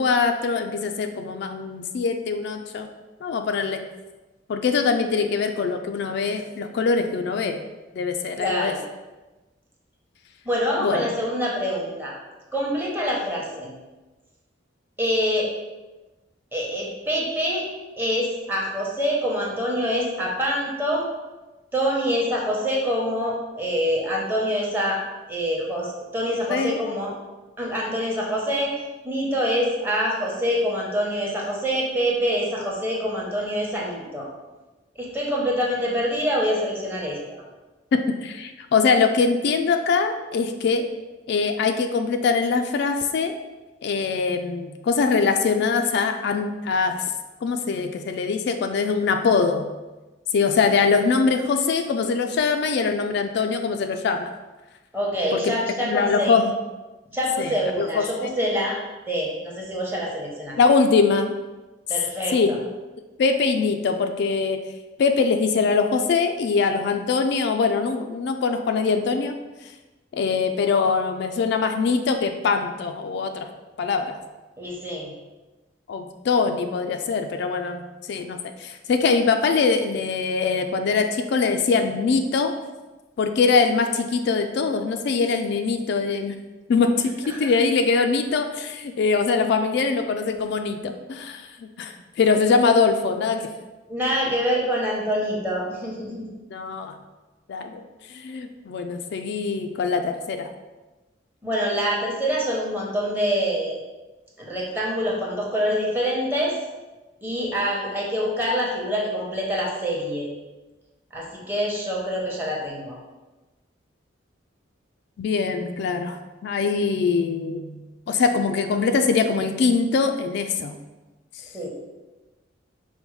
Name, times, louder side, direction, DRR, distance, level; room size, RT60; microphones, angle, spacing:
voice 1, 0.0-2.9 3.2-3.8 4.5-7.6 7.9-8.7 10.8-11.0 26.5-26.8 37.9-40.9 41.3-43.3 43.8-47.1 47.4-49.7 50.3-54.3 55.3-55.5 55.8-56.5 57.4-58.3 60.6-61.3 62.3-62.5 63.2-64.6 65.0-69.4 69.6-69.7 70.1-73.5 73.8-74.2 75.9-82.5 83.2-86.4 86.7-93.5 96.5-97.0 97.5-97.8 98.1-100.5 115.2-120.7, left 4 dB, 65° left, 6 dB, 0.3 m, -23 dB
voice 2, 8.4-8.8 10.4-12.1 12.5-13.7 15.0-15.5 16.5-17.7 18.0-21.1 21.7-25.0 25.3-27.1 27.6-28.7 29.0-34.3 35.0-37.4 54.9-56.3 57.1-58.8 59.1-60.6 61.9-62.6 74.6-75.1 87.3-87.5 93.9-96.3 101.4-103.8 104.4-106.6 107.2-110.3 111.1-113.0 121.5-121.7, equal, 10° right, -4 dB, 0.9 m, -25 dB
5.2 x 2.1 x 4.6 m, 1.1 s
head